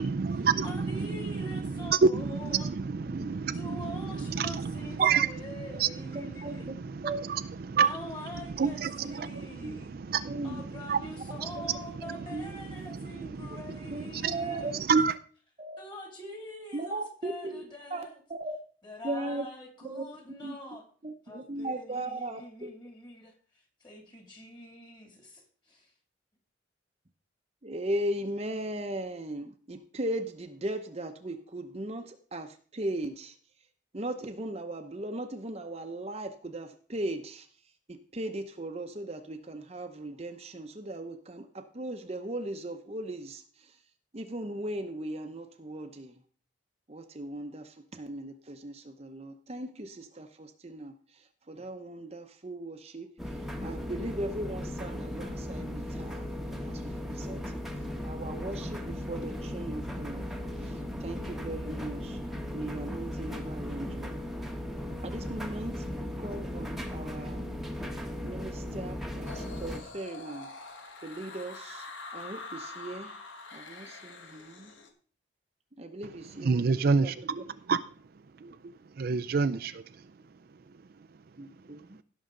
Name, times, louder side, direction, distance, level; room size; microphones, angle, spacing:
voice 1, 0.0-15.1 76.4-77.8 78.4-80.6 81.8-81.9, right 5 dB, 50° right, 0.4 m, -30 dB
voice 2, 0.6-2.7 3.5-6.8 7.8-9.9 10.4-14.8 15.8-18.2 18.8-20.8 21.3-23.3 23.8-25.9, left 1 dB, 25° left, 2.6 m, -45 dB
voice 3, 6.1-6.7 7.0-7.2 9.6-9.8 10.3-10.6 11.6-11.7 12.0-12.5 13.5-13.6 13.9-14.7 15.6-15.8 16.7-17.6 17.9-18.6 19.0-19.5 19.8-20.1 20.4-20.6 21.0-22.7 27.6-33.4 33.9-37.5 37.9-43.8 44.1-46.2 46.9-60.3 60.6-62.2 62.5-64.2 65.0-67.4 68.2-70.5 71.0-73.2 73.5-74.7 75.8-76.8 77.0-77.1 77.4-77.5 81.4-82.0, right 1 dB, 35° right, 0.8 m, -38 dB
sound 1, 53.2-69.8, left 1 dB, ahead, 1.1 m, -37 dB
sound 2, 69.2-74.9, left 3 dB, 80° left, 1.5 m, -45 dB
16.5 x 6.4 x 3.8 m
head